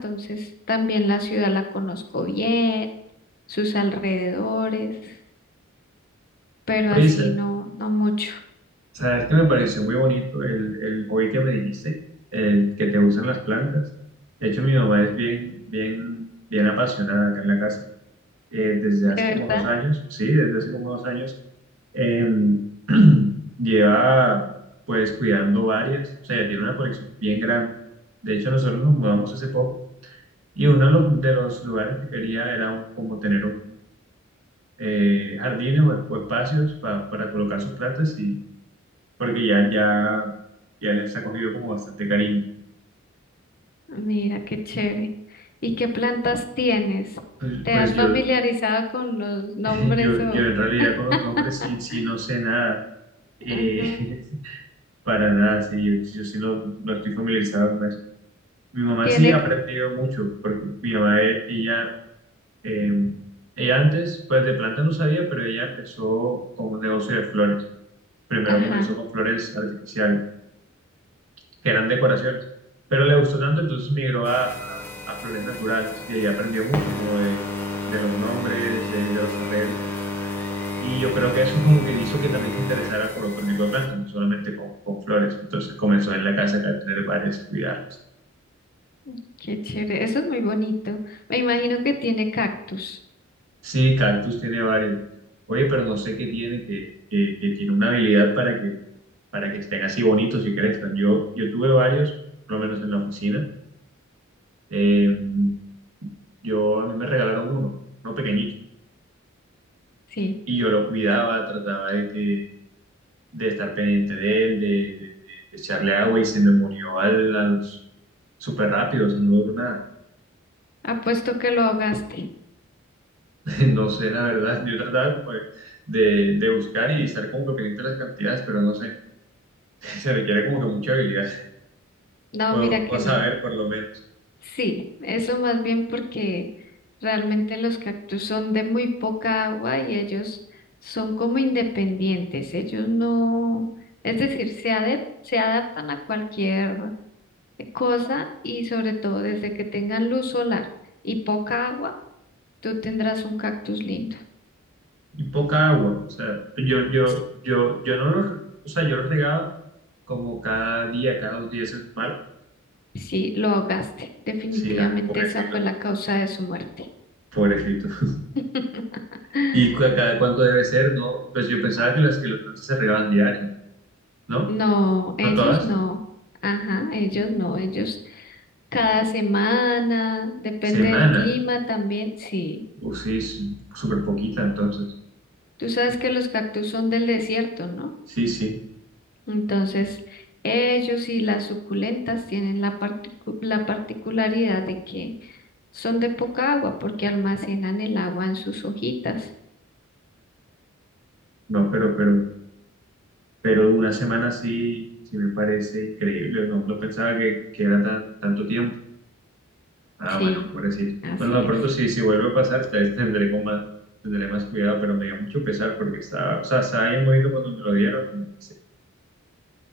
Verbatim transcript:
entonces también la ciudad la conozco bien, sus alrededores, pero Oye, así sa- no, no mucho. ¿sabes qué me pareció muy bonito el, el hobby que me dijiste? El que te gustan las plantas. De hecho, mi mamá es bien, bien, bien apasionada acá en la casa. Eh, desde ¿De hace como dos verdad? años, sí, desde hace como dos años, em, lleva pues cuidando varias, o sea, tiene una colección bien grande. De hecho, nosotros nos mudamos hace poco y uno de los, de los lugares que quería era como tener un, eh, jardines o, o espacios pa- para colocar sus plantas y porque ya, ya, ya les ha cogido como bastante cariño. Mira, qué chévere. ¿Y qué plantas tienes? Pues, ¿Te has pues yo, familiarizado con los nombres yo, yo en o...? realidad con los nombres sí, sí no sé nada, Ajá. eh, para nada, sí, yo, yo sí no, no estoy familiarizado con eso. Mi mamá sí ha Tiene... aprendido mucho, porque mi mamá, eh, ella, eh, ella antes, pues de planta no sabía, pero ella empezó con un negocio de flores. Primero comenzó Ajá. con flores artificiales, que eran decoraciones, pero le gustó tanto, entonces migró a, a, a flores naturales y ahí aprendió mucho, como de, de los nombres, de, de los arreglos. Y yo creo que eso como que hizo que también se interesara por otro tipo de plantas, no solamente con, con flores. Entonces comenzó en la casa a tener varias y cuidarlas. Qué chévere. Eso es muy bonito. Me imagino que tiene cactus. Sí, cactus tiene varios. Oye, pero no sé qué tiene, que, que, que tiene una habilidad para que, para que estén así bonitos y crezcan. Yo, yo tuve varios, por lo menos en la oficina. Eh, yo, a mí me regalaron uno, uno pequeñito. Sí. Y yo lo cuidaba, trataba de, que, de estar pendiente de él, de, de- de echarle agua y se me murió al, a los súper rápido, o sea, no duró nada. Apuesto que lo ahogaste. No sé, la verdad, yo trataba pues, de, de buscar y estar como que pendiente de las cantidades, pero no sé, se requiere como que mucha habilidad, No, mira o, o que no. saber por lo menos. Sí, eso más bien porque realmente los cactus son de muy poca agua y ellos son como independientes. Ellos no, es decir, se ade- se adaptan a cualquier cosa y sobre todo desde que tengan luz solar y poca agua, tú tendrás un cactus lindo. Y poca agua, o sea, yo, yo, yo, yo no lo, o sea, yo lo regaba como cada día, cada dos días es mal. Sí, lo ahogaste. Sí, ah, Definitivamente esa fue pobrecito, la causa de su muerte. pobrecito. ¿Y cu- cada cuánto debe ser? No, pues yo pensaba que las que los plantas se regaban diario, ¿no? No, ¿No ellos todas? no. Ajá, ellos no. Ellos cada semana, depende del Semana. clima también, sí. O sí, es súper poquita entonces. Tú sabes que los cactus son del desierto, ¿no? Sí, sí. Entonces, ellos y las suculentas tienen la, particu- la particularidad de que son de poca agua porque almacenan el agua en sus hojitas. No, pero, pero, pero una semana sí, sí me parece increíble. No, no pensaba que, que era tan, tanto tiempo. Ah, bueno, por Sí, decir. Bueno, así de pronto es. sí, si vuelve a pasar, esta vez tendré, como más, tendré más cuidado, pero me dio mucho pesar porque estaba, o sea, estaba bien bonito cuando me lo dieron.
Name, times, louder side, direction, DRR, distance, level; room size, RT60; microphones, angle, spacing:
voice 1, 0.0-2.9 3.5-5.2 6.7-8.4 19.0-19.7 43.9-47.1 47.6-50.5 50.8-52.1 53.5-54.0 59.0-59.3 62.8-62.9 68.5-68.9 89.1-93.0 110.2-110.4 120.9-122.3 132.3-133.2 134.4-136.5 137.0-140.4 140.8-143.7 144.0-145.0 145.2-146.9 147.7-150.7 151.0-151.9 152.6-154.2 162.9-166.9 168.5-169.0 169.3-169.9 174.5-176.0 176.4-178.4 178.7-182.6 185.6-187.9 189.3-192.9 193.4-193.8 194.0-195.3 195.7-199.3 210.1-210.4 211.0-211.5, left 2 dB, 45° left, 7 dB, 1.0 m, -24 dB
voice 2, 6.9-7.3 8.9-12.0 12.3-13.8 14.4-17.8 18.5-21.3 21.9-22.6 22.9-24.4 24.9-27.7 28.2-29.7 30.0-30.2 30.6-33.8 34.8-38.4 39.2-40.3 40.8-42.4 47.4-48.2 49.6-52.8 53.4-54.6 55.1-57.9 58.7-61.9 62.6-63.2 63.6-67.6 68.3-70.2 71.6-72.4 72.9-77.4 77.9-79.7 80.8-87.8 93.6-95.0 95.5-98.7 99.3-102.1 102.5-103.5 104.7-105.6 106.0-106.1 106.4-107.7 108.0-108.5 110.5-112.4 113.3-117.8 118.4-119.8 123.4-128.9 129.8-131.4 132.5-133.9 155.2-158.4 158.6-159.5 160.1-162.1 164.5-165.6 167.3-168.2 169.5-173.5 174.3-174.5 175.2-175.7 180.7-181.3 182.8-184.9 188.1-188.6 201.5-202.2 203.4-204.9 205.1-208.7 210.0-210.9 211.2-213.6 214.0-218.2, right 1 dB, 85° right, 1 dB, 2.2 m, -22 dB
sound 1, 74.2-83.9, left 2 dB, 10° left, 1.2 m, -31 dB
10.0 x 9.4 x 2.9 m, 0.79 s
head